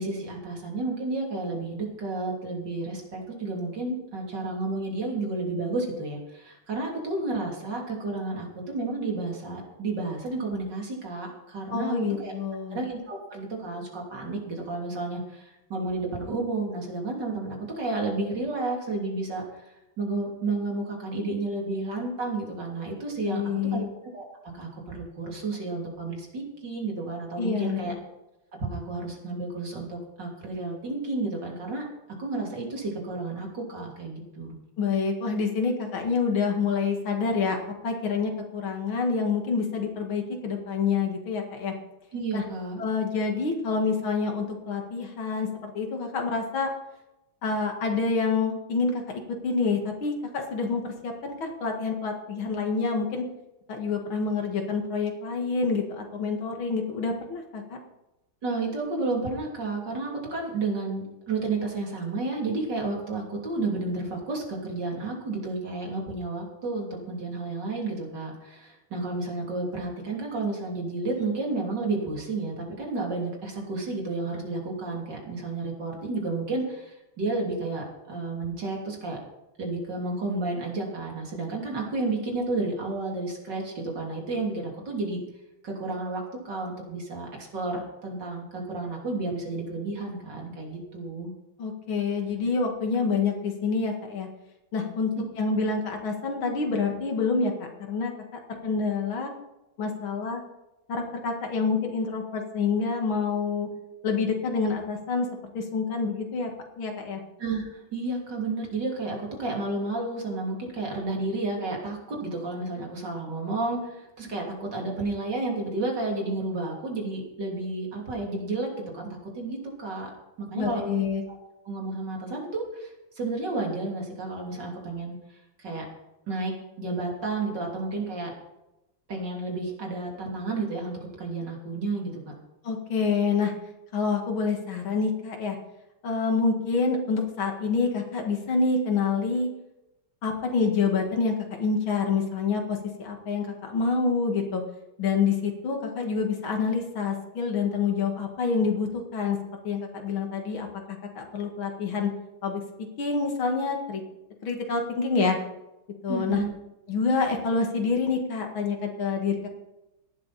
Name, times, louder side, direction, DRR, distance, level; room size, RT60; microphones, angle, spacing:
voice 1, 0.0-12.3 12.7-19.5 20.0-23.4 23.7-23.9 24.1-24.2 24.5-27.9 28.7-31.8 32.2-34.6 42.1-42.8 58.4-79.2 79.6-85.2 85.6-91.3 107.4-120.1 120.4-120.8 121.3-121.4 121.7-125.2 125.6-125.9 126.3-128.3 129.1-132.3 156.1-156.5, right 3 dB, 60° right, -1 dB, 3.7 m, -31 dB
voice 2, 11.7-12.8 23.2-23.8 27.4-27.9 34.8-37.6 37.8-41.7 42.3-42.4 42.8-46.7 47.4-53.2 53.7-57.8 91.6-94.3 94.7-95.1 95.4-97.5 97.8-98.1 98.6-99.3 99.8-100.4 100.9-103.7 104.0-105.3 105.5-106.5 106.8-107.2 120.6-121.2 132.6-133.5 133.9-135.6 136.0-139.5 140.2-144.6 145.0-149.4 149.6-152.1 152.4-152.6 153.0-154.0 154.4-155.4 156.0-156.4 156.9-159.5, left 4 dB, 80° left, 3 dB, 2.8 m, -27 dB
17.5 x 11.5 x 4.3 m, 0.94 s
omnidirectional pair, 2.2 m